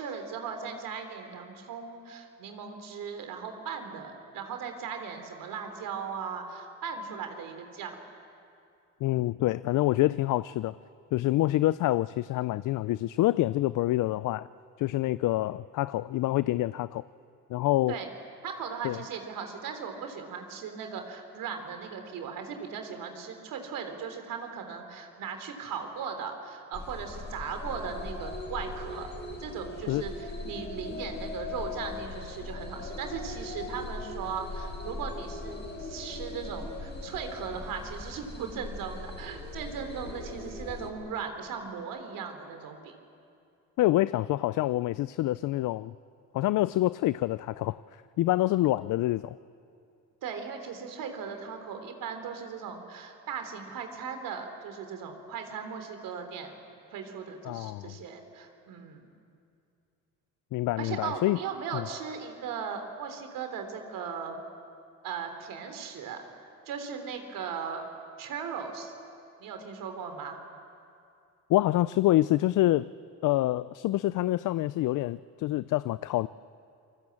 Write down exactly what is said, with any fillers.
了之后，再加一点洋葱、柠檬汁，然后拌的，然后再加点什么辣椒啊，拌出来的一个酱。嗯，对，反正我觉得挺好吃的。就是墨西哥菜，我其实还蛮经常去吃。除了点这个 burrito 的话，就是那个 taco，一般会点点 taco。然后，对，它口的话其对，实也挺好吃，但是我不喜欢吃那个软的那个皮，我还是比较喜欢吃脆脆的，就是他们可能拿去烤过的，呃，或者是炸过的那个外壳，这种就就是是你淋点那个肉酱进去吃就很好吃。但是其实他们说，如果你是吃这种脆壳的话，其实是不正宗的，最正宗的其实是那种软的，像馍一样的那种饼。因为我也想说，好像我每次吃的是那种，好像没有吃过脆壳的 taco，一般都是软的这种。对，因为其实脆壳的 taco 一般都是这种大型快餐的，就是这种快餐墨西哥店推出的这这哦，些，嗯，明白明白。所而且哦，以，你有没有嗯，吃一个墨西哥的这个呃甜食啊就是那个 churros，你有听说过吗？我好像吃过一次，就是呃，是不是它那个上面是有点，就是叫什么烤？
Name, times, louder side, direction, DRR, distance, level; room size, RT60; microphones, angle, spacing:
voice 1, 0.0-8.0 17.9-18.1 18.4-29.1 29.4-42.9 50.2-56.6 56.9-59.1 60.8-64.4 65.0-66.3 66.7-67.8 68.2-68.9 69.4-70.4, right 6 dB, 75° right, 6 dB, 3.5 m, -38 dB
voice 2, 9.0-10.8 11.1-14.5 14.8-17.0 17.5-18.0 18.8-19.0 29.9-30.0 43.8-45.9 46.3-47.8 48.2-49.4 57.4-57.9 60.5-61.4 61.7-61.9 71.5-72.9 73.2-76.3, left 16 dB, 65° left, 16 dB, 0.5 m, -26 dB
sound 1, 26.7-40.9, left 2 dB, 30° left, 5.0 m, -39 dB
29.5 x 20.0 x 8.7 m, 2.5 s
cardioid pair, 95°, 33 cm